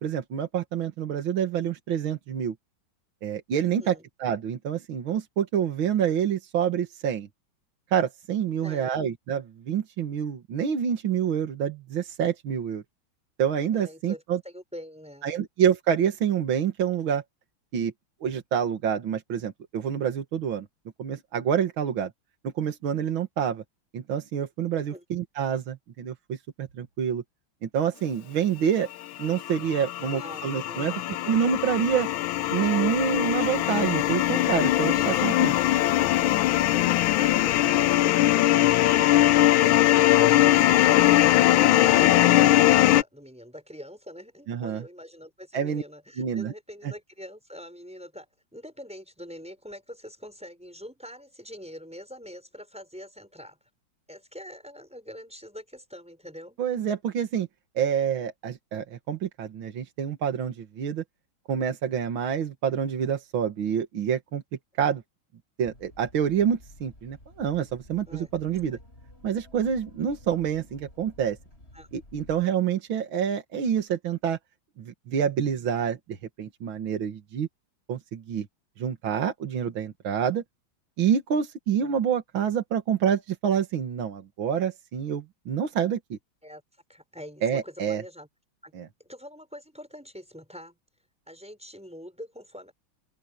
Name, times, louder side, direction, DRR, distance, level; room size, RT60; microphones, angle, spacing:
voice 1, 0.0-2.6 3.2-7.3 7.9-12.8 13.4-14.4 15.2-17.2 17.7-17.9 18.2-20.7 21.0-22.1 22.4-23.6 23.9-27.2 27.6-28.9 29.2-30.9 31.3-32.1 32.5-35.5 44.5-44.8 45.5-45.8 46.2-46.5 46.8-46.9 56.6-57.5 57.8-61.0 61.5-64.4 64.8-65.0 65.6-68.8 69.2-71.4 71.9-74.4 74.8-77.5 77.9-78.5 78.8-80.4 81.0-86.2 87.4-88.0 88.7-88.9, right 8 dB, 85° right, 2.3 m, -27 dB
voice 2, 3.6-4.0 8.6-8.9 13.7-15.4 24.9-25.0 30.1-31.0 34.9-35.3 41.7-53.6 54.1-56.6 68.1-68.3 71.7-71.9 86.4-86.6 86.9-88.3 88.6-88.7 89.0-90.8 91.3-92.7, equal, 5° right, 5.6 m, -44 dB
sound 1, 29.2-43.0, left 15 dB, 80° left, 1.4 m, -21 dB
sound 2, 65.6-72.5, left 1 dB, 30° left, 7.6 m, -52 dB
open air
omnidirectional pair, 2.2 m